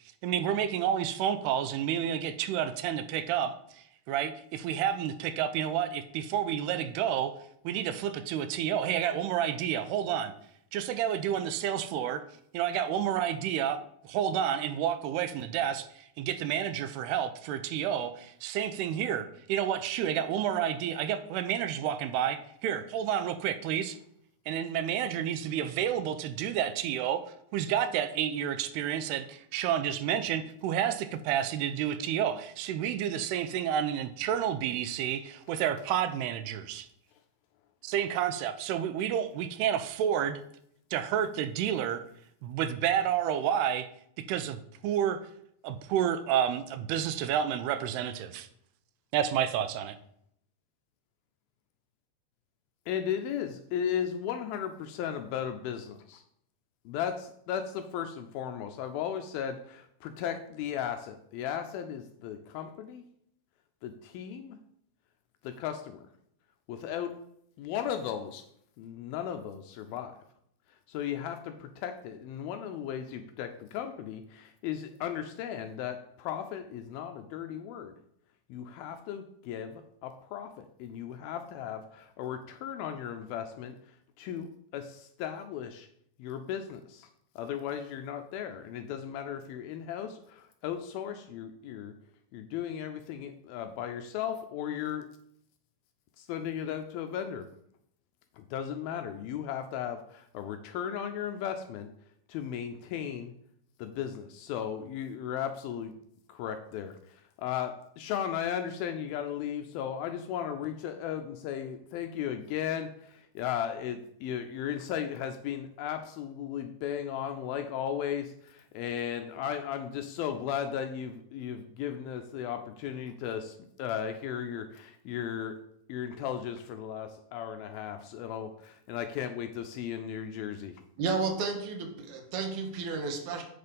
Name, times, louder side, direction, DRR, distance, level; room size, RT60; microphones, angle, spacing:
voice 1, 0.2-7.3 7.6-10.3 10.7-12.2 12.5-13.8 14.0-24.0 24.5-27.3 27.5-36.9 37.8-40.4 40.9-42.0 42.4-43.9 44.2-45.2 45.6-48.5 49.1-50.0, right 9 dB, 85° right, 12 dB, 2.6 m, -30 dB
voice 2, 52.9-56.2 56.9-63.0 63.8-64.6 65.4-66.0 66.7-67.2 67.6-68.4 68.8-70.1 70.9-77.9 78.5-83.7 84.2-85.9 86.2-87.1 87.4-91.9 92.3-95.1 96.2-97.5 98.4-101.9 102.3-103.3 103.8-105.9 106.3-107.0 107.4-125.6 125.9-130.7, left 9 dB, 80° left, 7 dB, 2.2 m, -36 dB
voice 3, 131.0-133.4, right 4 dB, 60° right, 3 dB, 2.4 m, -32 dB
7.9 x 6.7 x 5.2 m, 0.70 s
omnidirectional pair, 4.7 m